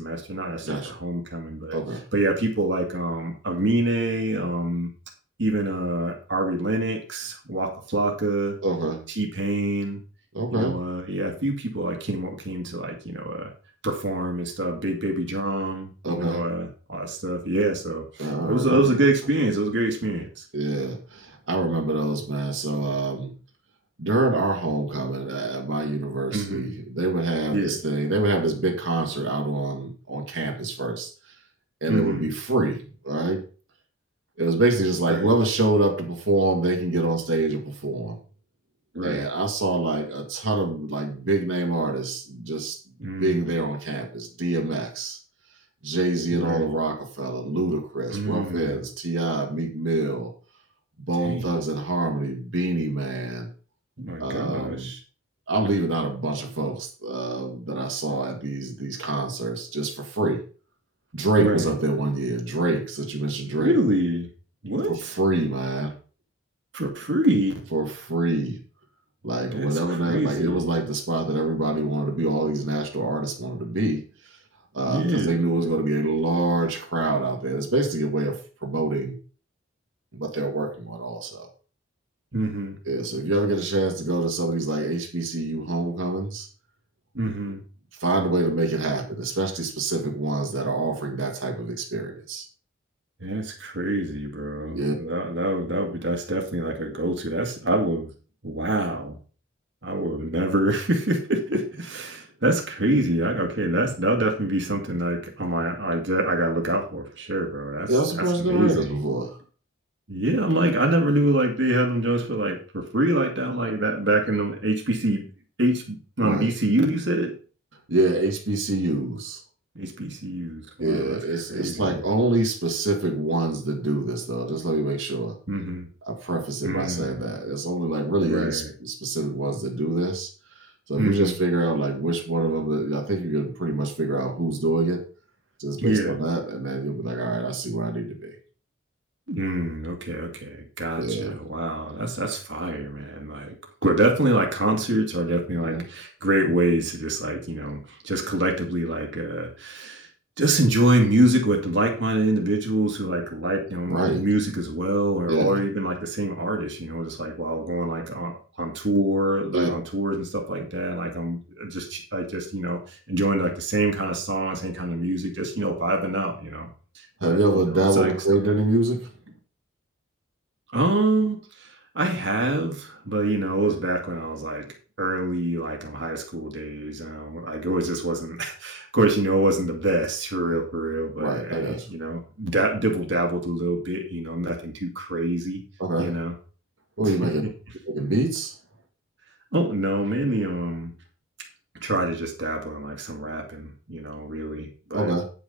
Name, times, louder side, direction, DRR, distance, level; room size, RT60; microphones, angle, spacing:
voice 1, 0.0-1.8 2.1-4.9 5.4-8.6 9.2-10.0 10.5-13.5 13.8-20.4 26.3-26.7 27.5-27.8 31.9-32.2 35.1-35.3 38.9-39.3 43.0-43.4 46.3-46.7 48.1-48.8 51.2-51.5 54.0-55.0 61.4-61.7 63.6-64.3 64.6-65.2 66.7-67.6 69.5-70.7 74.9-75.4 82.3-82.8 87.1-87.6 93.2-98.1 98.4-99.2 99.8-107.9 108.2-109.0 110.1-115.3 115.6-117.4 119.8-121.2 121.5-122.0 125.5-125.9 126.6-127.2 128.2-128.7 131.0-131.3 135.8-136.2 139.3-143.6 143.8-150.1 150.4-166.7 166.9-167.4 167.8-168.1 170.7-174.7 175.0-185.6 186.0-186.3 187.0-187.1 189.5-190.9 191.8-195.1, right 1 dB, 65° right, 2 dB, 2.0 m, -25 dB
voice 2, 1.7-2.0 8.6-9.0 10.3-10.7 16.0-16.4 18.2-19.0 20.5-23.3 24.0-31.1 31.8-33.4 34.4-38.2 39.0-42.8 43.2-45.2 45.8-50.3 51.0-53.5 54.2-54.9 55.5-60.4 61.1-63.7 64.9-65.9 67.7-68.6 69.2-74.0 74.7-79.2 80.1-81.5 82.9-86.5 88.0-92.5 94.7-95.1 107.9-109.4 116.2-116.5 117.9-119.4 120.8-125.4 126.1-130.3 130.9-135.0 135.6-138.4 141.0-141.4 145.6-145.8 153.9-154.2 155.3-155.6 159.5-159.7 167.2-169.1 181.2-181.9 185.8-186.1 187.0-187.4 187.9-188.6 194.9-195.2, right 2 dB, 85° right, 2 dB, 2.1 m, -25 dB
9.6 x 6.2 x 5.4 m, 0.37 s
head